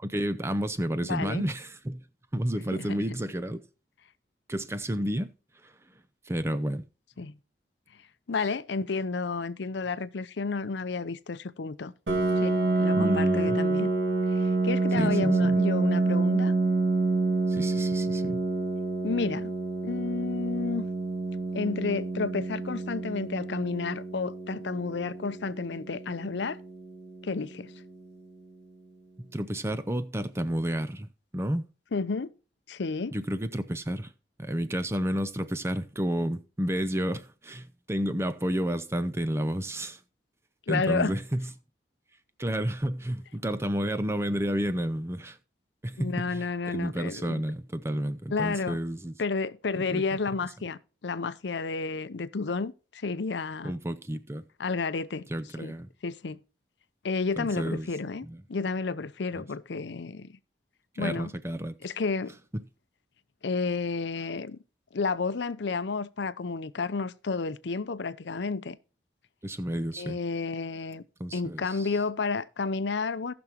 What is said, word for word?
Ok, ambos me parecen vale. mal. Ambos me parecen muy exagerados. Que es casi un día. Pero bueno. Sí. Vale, entiendo, entiendo la reflexión. No, no había visto ese punto. Sí, lo comparto yo también. ¿Quieres que te haga sí, sí, una, sí. yo una pregunta? Sí, sí, sí, sí, sí. Mira, mmm, entre tropezar constantemente al caminar o tartamudear constantemente al hablar, ¿qué eliges? Tropezar o tartamudear, ¿no? Uh-huh. Sí. Yo creo que tropezar. En mi caso, al menos tropezar. Como ves, yo tengo, me apoyo bastante en la voz. Claro. Entonces, claro, tartamudear no vendría bien en, no, no, no, en no, persona, pero, totalmente. Claro, Entonces, perde, perderías la magia. La magia de, de tu don se iría un poquito al garete. Yo sí, creo. Sí, sí. Eh, yo Entonces, también lo prefiero, ¿eh? Yo también lo prefiero porque... Bueno, a cada rato. Es que eh, la voz la empleamos para comunicarnos todo el tiempo prácticamente. Eso medio, sí. Eh, Entonces... En cambio, para caminar, bueno,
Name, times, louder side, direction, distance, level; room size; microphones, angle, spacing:
voice 1, 0.0-2.0 2.3-3.6 4.5-5.3 6.3-6.8 12.9-13.6 15.0-15.6 17.5-18.4 29.3-31.6 33.1-34.1 34.4-40.0 40.7-41.5 42.4-45.4 45.8-49.1 49.7-50.0 53.6-54.4 55.3-55.9 57.4-57.9 58.2-58.4 59.3-59.4 61.0-61.8 62.5-62.6 69.4-70.2 71.2-72.0, equal, 15° right, 0.5 m, -31 dB
voice 2, 1.1-1.4 2.7-3.0 7.2-7.3 8.3-11.9 12.4-13.9 14.3-16.5 19.0-19.5 19.8-20.9 21.5-26.6 27.2-27.7 31.9-32.3 32.7-33.1 40.7-41.1 46.0-47.4 48.3-48.8 49.2-53.7 54.6-55.3 55.6-55.7 56.0-56.4 57.0-60.3 61.0-61.3 61.8-62.4 63.4-64.6 64.9-68.8 70.0-71.0 71.3-73.3, left 4 dB, 75° left, 0.6 m, -31 dB
Piano, 12.1-27.5, right 3 dB, 70° right, 1.8 m, -28 dB
18.0 x 6.1 x 2.9 m
head